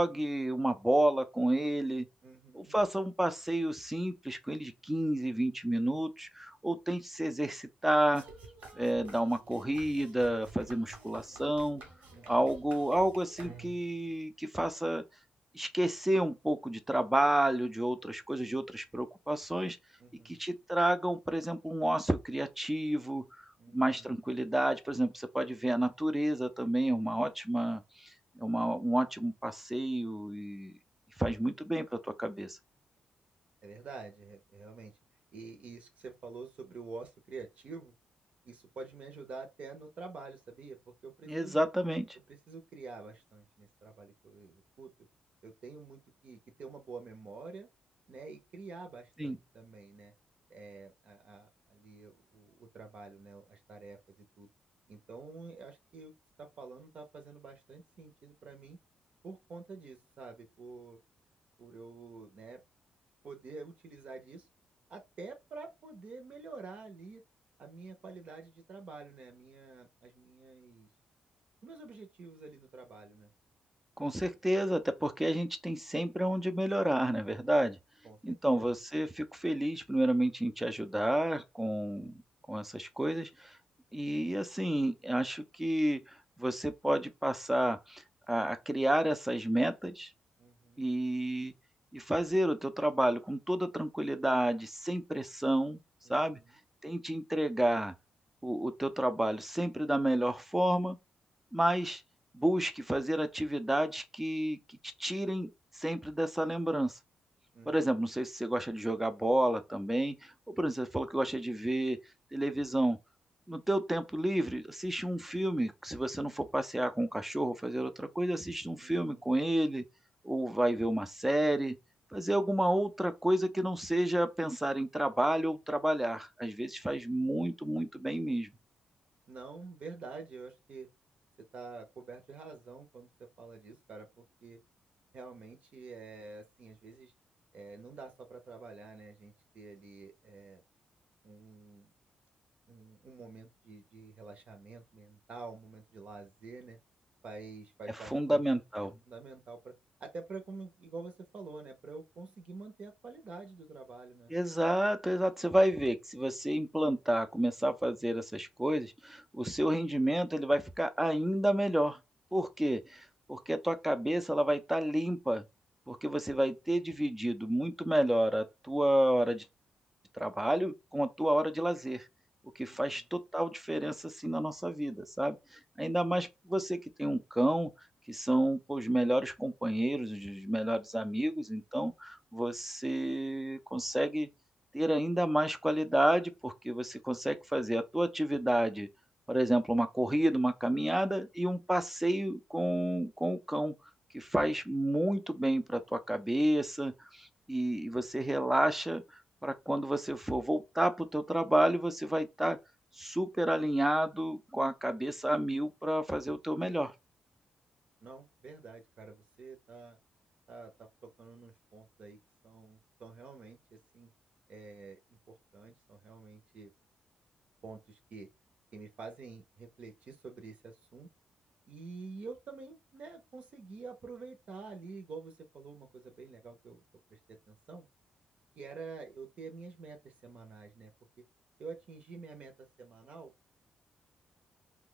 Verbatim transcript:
jogue uma bola com ele, ou Uhum. faça um passeio simples com ele de quinze, vinte minutos, ou tente se exercitar, eh, dar uma corrida, fazer musculação, Uhum. algo algo assim que que faça esquecer um pouco de trabalho, de outras coisas, de outras preocupações, e que Uhum. te tragam, por exemplo, um ócio criativo, mais Uhum. tranquilidade. Por exemplo, você pode ver a natureza também, é uma ótima é uma um ótimo passeio e e faz muito bem para a tua cabeça. É verdade, re realmente. E e isso que você falou sobre o ócio criativo, isso pode me ajudar até no trabalho, sabia? Porque eu preciso eu Exatamente. preciso criar bastante nesse trabalho que eu executo. Eu tenho muito que que ter uma boa memória, né, e criar bastante Sim, também, né, eh, a a ali o o trabalho, né, as tarefas e tudo. Então, eu acho que o que você está falando está fazendo bastante sentido para mim por conta disso, sabe? Por por eu, né, poder utilizar disso, até para poder melhorar ali a minha qualidade de trabalho, né, a minha as minhas os meus objetivos ali do trabalho, né. com certeza, até porque a gente tem sempre aonde melhorar, não é verdade? Com Então, certeza. você fico feliz primeiramente em te ajudar com com essas coisas. E assim, acho que você pode passar a a criar essas metas Uhum, e e fazer o teu trabalho com toda tranquilidade, sem pressão, sabe. uhum, Tente entregar o o teu trabalho sempre da melhor forma, mas busque fazer atividades que que te tirem sempre dessa lembrança. Por uhum, exemplo, não sei se você gosta de jogar bola também, ou por exemplo, você falou que gosta de ver televisão. No teu tempo livre, assiste um filme, se você não for passear com o cachorro ou fazer outra coisa, assiste um filme uhum, com ele, ou vai ver uma série, fazer alguma outra coisa que não seja pensar em trabalho ou trabalhar. Às vezes faz uhum. muito, muito bem mesmo. Não, verdade. Eu acho que você está coberto de razão quando você fala disso, cara, porque realmente é assim, às vezes é, não dá só para trabalhar, né? A gente ter ali é, um, um, um momento de, de relaxamento mental, um momento de lazer, né? Faz, faz É bastante, é fundamental. fundamental para até para como igual você falou, né? Para eu conseguir manter a qualidade do trabalho, né? Exato, exato. Você vai ver que se você implantar, começar a fazer essas coisas, o seu rendimento ele vai ficar ainda melhor. Por quê? Porque a tua cabeça ela vai estar limpa, porque você vai ter dividido muito melhor a tua hora de de trabalho com a tua hora de lazer, o que faz Uhum, total diferença, assim, na nossa vida, sabe. Ainda mais você que tem um cão, que são, pô, os melhores companheiros, os melhores amigos, então você consegue ter ainda mais qualidade, porque você consegue fazer a tua atividade, por exemplo, uma corrida, uma caminhada e um passeio com com o cão, que faz muito bem para a tua cabeça, e e você relaxa para quando você for voltar para o teu trabalho, você vai estar super alinhado, com a cabeça a mil para fazer o teu melhor. não, verdade, cara, você tá tá tá tocando nos pontos aí que são são realmente, assim, eh, importantes, são realmente pontos que que me fazem refletir sobre esse assunto. E eu também, né, consegui aproveitar ali, igual você falou, uma coisa bem legal que eu que eu prestei atenção, que era eu ter minhas metas semanais, né, porque se eu atingir minha meta semanal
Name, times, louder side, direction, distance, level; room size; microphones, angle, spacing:
voice 1, 0.0-2.1 2.5-8.3 8.7-11.8 12.3-15.0 15.5-19.8 20.3-23.2 23.7-28.1 28.4-30.7 31.2-32.6 41.3-42.1 49.2-49.4 74.0-77.8 78.2-82.2 82.5-83.6 83.9-90.1 90.8-91.5 91.9-95.8 96.1-96.4 96.8-97.9 98.4-101.0 101.5-102.0 102.3-104.6 104.8-105.5 105.7-107.0 107.7-112.0 112.3-113.0 113.5-119.8 120.2-121.8 122.1-128.5 148.1-148.9 154.3-162.0 162.3-165.4 165.9-169.4 170.1-172.1 172.6-175.4 175.8-177.7 178.1-184.3 184.7-188.9 189.3-193.7 194.1-199.0 199.4-202.6 203.0-206.9, right 1 dB, 10° right, 0.4 m, -30 dB
voice 2, 2.2-2.7 9.3-9.5 12.1-12.5 20.0-20.4 23.6-24.2 33.6-34.9 35.3-37.9 38.4-41.7 42.3-44.9 45.4-47.7 48.1-50.1 50.5-54.5 54.9-56.1 56.4-58.8 59.2-61.0 61.6-62.6 63.2-64.5 64.9-67.2 67.6-70.9 71.6-73.3 78.0-78.7 90.4-90.8 96.0-96.5 107.5-108.0 118.8-119.2 129.3-130.9 131.5-134.6 135.1-137.1 137.5-140.6 141.2-141.9 142.7-146.8 147.2-148.4 149.1-149.7 150.0-154.3 172.6-173.1 208.0-210.0 210.5-212.2 212.4-214.1 214.5-215.0 215.3-216.7 217.6-218.3 218.7-221.1 221.7-226.8 227.1-227.9 228.5-230.9 231.6-233.3, right 4 dB, 55° right, 0.7 m, -48 dB
sound 1, 8.1-14.0, right 3 dB, 80° right, 1.1 m, -51 dB
2.8 x 2.3 x 3.8 m
cardioid pair, 125°, 3 cm